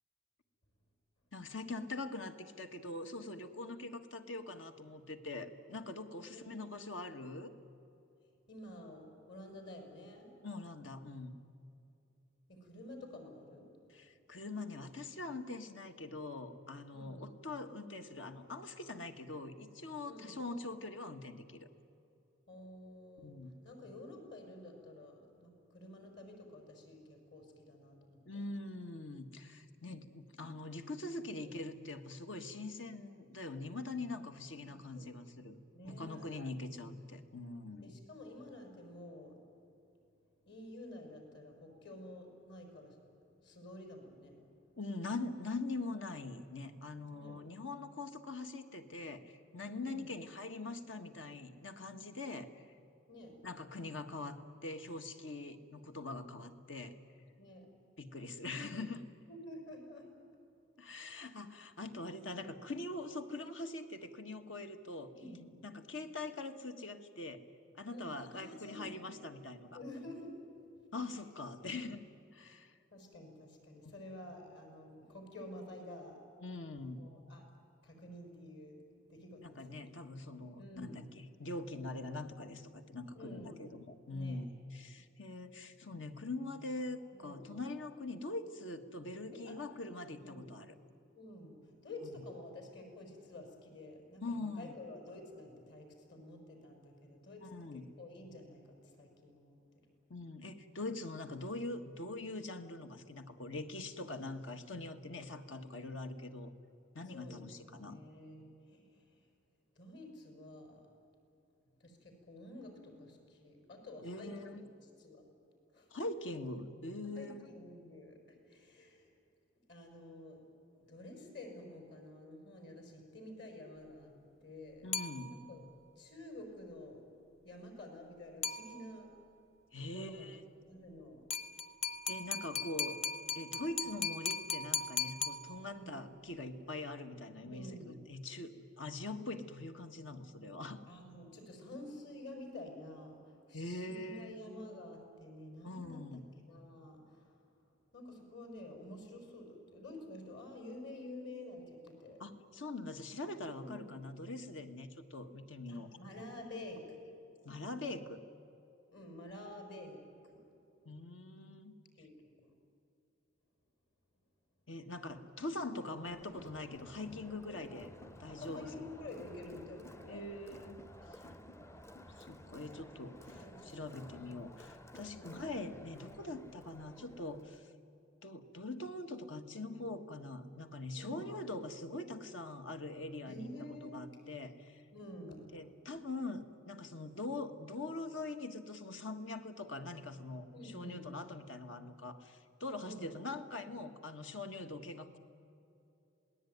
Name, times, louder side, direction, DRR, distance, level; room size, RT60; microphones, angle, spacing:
voice 1, 1.3-7.5 10.4-11.3 13.9-21.7 23.2-23.5 28.2-35.6 35.9-38.0 44.8-52.6 53.4-57.0 58.0-59.0 60.8-65.1 65.6-67.4 67.8-69.8 70.9-72.0 72.3-72.8 73.8-73.9 76.4-77.1 79.4-90.7 94.2-94.7 97.4-97.9 100.1-106.5 106.9-108.0 114.0-114.6 115.9-117.5 124.8-125.3 129.7-130.4 132.1-133.0 133.3-140.8 143.5-144.4 145.6-146.2 152.2-155.9 157.4-158.2 160.8-161.7 164.7-167.9 168.2-168.9 170.1-170.8 172.2-177.7 178.2-184.8 185.5-195.2, left 2 dB, 80° left, 7 dB, 1.7 m, -43 dB
voice 2, 6.3-6.7 8.5-10.3 12.5-13.7 16.9-17.2 20.0-20.5 22.5-28.2 31.5-31.6 34.6-35.1 35.7-36.2 37.8-39.4 40.4-43.0 43.4-44.4 47.1-47.4 49.7-50.1 53.1-53.4 57.4-57.7 59.3-60.1 60.9-61.3 62.5-62.6 65.1-65.5 67.9-69.1 69.7-70.4 72.9-76.2 77.0-77.5 77.8-78.8 79.1-79.9 80.6-81.1 83.1-83.6 84.1-84.4 87.1-87.6 89.2-89.6 90.2-90.6 91.1-99.6 107.1-109.3 109.8-110.9 111.7-114.6 114.8-115.3 115.7-115.9 117.1-119.1 119.7-120.4 120.7-124.1 124.4-124.9 125.3-125.6 126.0-127.0 127.4-129.1 129.9-130.3 130.6-131.3 135.7-136.0 137.4-138.0 140.9-146.2 146.4-147.4 147.9-152.2 153.6-154.0 155.7-157.0 158.9-160.4 162.0-162.1 164.8-164.9 165.9-166.2 167.5-167.7 168.3-170.2 173.3-173.8 175.1-175.6 181.0-181.3 183.2-184.1 184.9-185.5 190.5-191.2 192.8-193.1, left 1 dB, 65° left, 3 dB, 6.0 m, -50 dB
sound 1, 124.9-125.7 128.4-129.2 131.3-136.0, left 4 dB, 35° left, 1.1 m, -39 dB
Crowd, 166.0-177.6, left 1 dB, 15° left, 0.6 m, -54 dB
27.0 x 19.0 x 9.5 m, 2.7 s
head